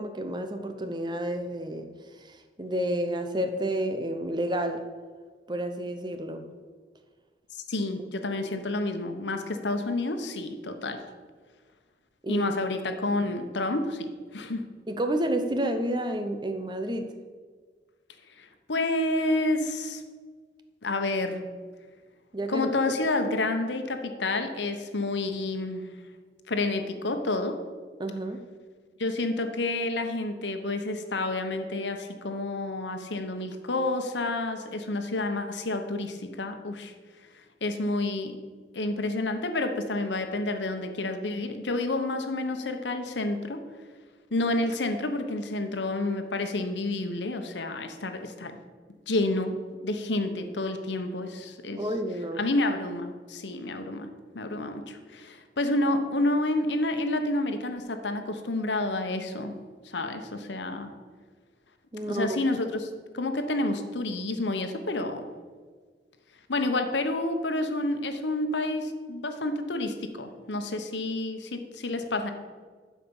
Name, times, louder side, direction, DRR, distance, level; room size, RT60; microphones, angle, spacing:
voice 1, 0.0-1.9 2.2-4.8 5.5-6.5 12.2-12.5 14.9-17.1 22.3-22.7 28.0-28.4 51.7-52.4 61.9-62.4, right 1 dB, 25° right, 7 dB, 0.7 m, -30 dB
voice 2, 7.7-11.0 12.3-14.6 18.4-20.0 20.8-21.5 22.5-25.9 26.5-27.6 29.0-36.9 37.6-38.4 38.7-43.6 44.3-48.6 49.1-49.6 49.8-51.9 52.4-54.1 54.3-59.6 59.8-61.0 62.1-65.2 66.5-72.3, left 2 dB, 85° left, 7 dB, 1.0 m, -29 dB
11.0 x 5.1 x 7.0 m, 1.5 s
head